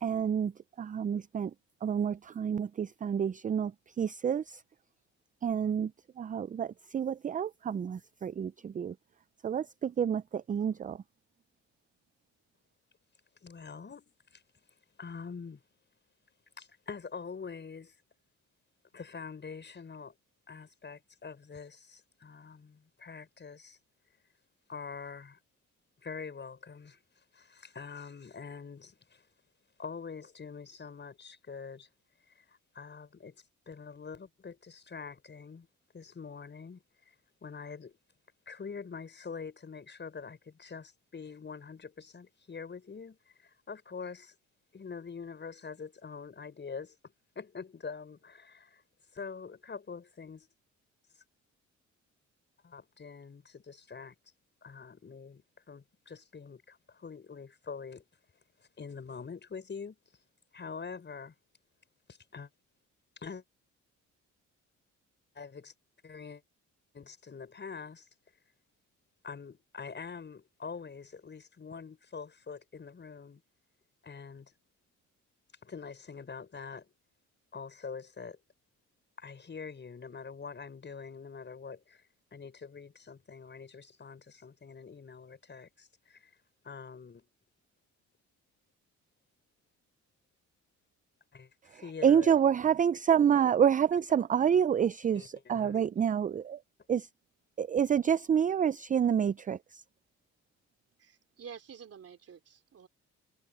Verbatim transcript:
And um, we spent a little more time with these foundational pieces. And uh, let's see what the outcome was for each of you. So let's begin with the angel. Well, um, as always, the foundational aspects of this um, practice are very welcome um, and always do me so much good. Um, it's been a little bit distracting this morning when I had cleared my slate to make sure that I could just be one hundred percent here with you. Of course, you know, the universe has its own ideas. and um, so a couple of things popped in to distract uh, me from just being completely, fully in the moment with you. However, uh, I've experienced in the past, I'm, I am always at least one full foot in the room. And the nice thing about that also is that I hear you no matter what I'm doing, no matter what I need to read something or I need to respond to something in an email or a text. Um, I feel Angel, we're having some uh, we're having some audio issues uh, right now. Is is it just me or is she in the Matrix? Yeah, she's in the Matrix.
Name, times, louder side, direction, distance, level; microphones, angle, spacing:
voice 1, 0.0-0.5 0.8-1.5 1.8-4.6 5.4-5.9 6.2-9.0 9.4-11.0 91.7-96.6 96.9-97.1 97.6-99.8, right 8 dB, 25° right, 0.4 m, -28 dB
voice 2, 13.4-14.4 15.0-15.6 16.6-17.9 18.9-20.1 20.5-23.8 24.7-25.4 26.0-27.0 27.3-29.2 29.8-31.9 32.3-35.7 35.9-37.1 37.4-38.0 38.5-44.3 44.7-47.0 47.3-48.8 49.1-50.5 52.6-54.1 54.6-55.4 55.7-58.0 58.8-60.0 60.5-61.3 62.1-62.5 63.2-63.4 65.3-65.7 66.0-66.4 66.9-68.1 69.2-73.4 74.0-74.5 75.6-76.9 77.5-78.4 79.2-82.0 82.3-86.3 86.6-87.3 91.3-92.4 95.1-95.3 95.5-95.8, left 5 dB, 35° left, 6.3 m, -45 dB
voice 3, 101.0-102.9, right 7 dB, 50° right, 3.6 m, -49 dB
cardioid pair, 90°, 30 cm